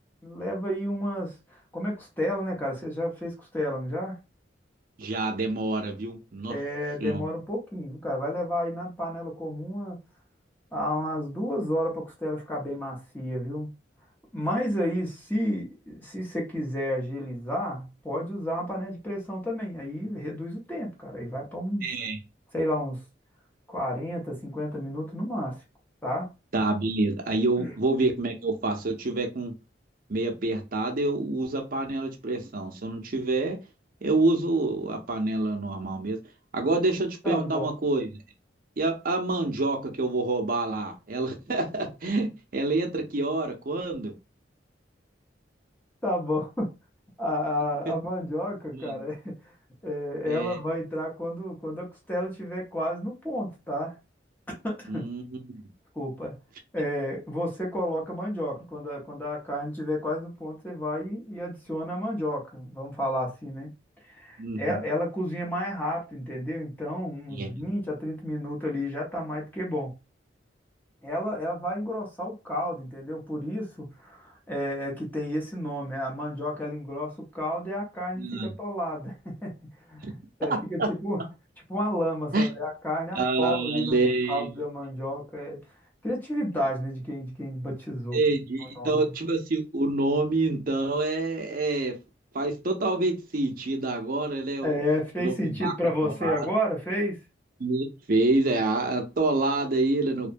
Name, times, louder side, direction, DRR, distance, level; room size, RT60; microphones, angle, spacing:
voice 1, 0.2-4.2 6.5-10.0 10.7-13.7 14.3-21.9 22.5-23.0 23.7-25.6 26.0-26.3 27.6-27.7 37.2-37.7 46.0-46.7 47.2-49.3 49.8-53.9 54.6-55.0 55.9-56.3 56.7-63.7 64.0-69.9 71.0-79.5 79.9-81.2 81.7-85.6 86.0-88.2 88.8-89.0 94.6-97.2, equal, 10° left, -1 dB, 0.7 m, -31 dB
voice 2, 5.0-6.6 7.0-7.3 21.8-22.2 26.5-29.5 30.1-33.6 34.0-36.2 36.5-38.2 38.8-44.1 47.9-48.0 48.7-49.0 50.3-50.6 54.9-55.6 64.4-64.8 67.3-67.6 78.2-78.5 80.0-80.1 80.5-80.9 82.3-82.5 83.1-84.6 88.1-91.9 92.3-94.8 95.2-95.7 96.0-96.5 97.6-100.3, right 2 dB, 50° right, 4 dB, 0.6 m, -27 dB
2.7 x 2.2 x 2.5 m, 0.27 s
head